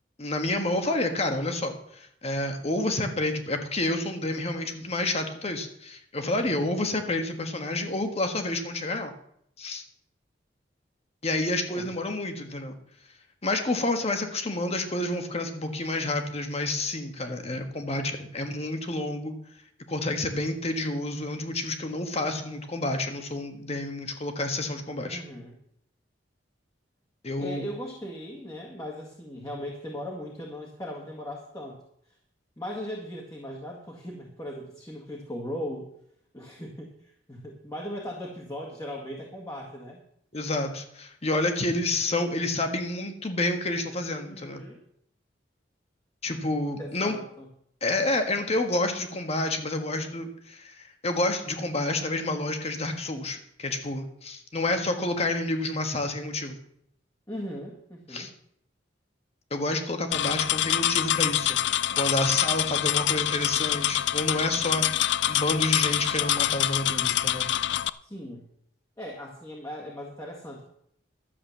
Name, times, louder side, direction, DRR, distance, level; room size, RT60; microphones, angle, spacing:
voice 1, 0.2-9.1 9.6-9.8 11.2-12.8 13.4-19.4 19.9-25.2 27.2-27.6 40.3-44.6 46.2-47.2 47.8-56.6 58.1-58.3 59.5-64.9 65.3-67.5, left 2 dB, 35° left, 6 dB, 1.5 m, -29 dB
voice 2, 6.2-6.6 11.7-11.9 25.1-25.5 27.4-31.8 32.6-35.9 36.3-40.0 44.2-44.8 46.8-47.5 57.3-58.3 68.0-68.4 69.0-70.6, equal, 20° left, 0 dB, 1.9 m, -38 dB
sound 1, 60.1-67.9, left 12 dB, 75° left, 0.4 m, -26 dB
12.0 x 7.5 x 7.3 m, 0.71 s
head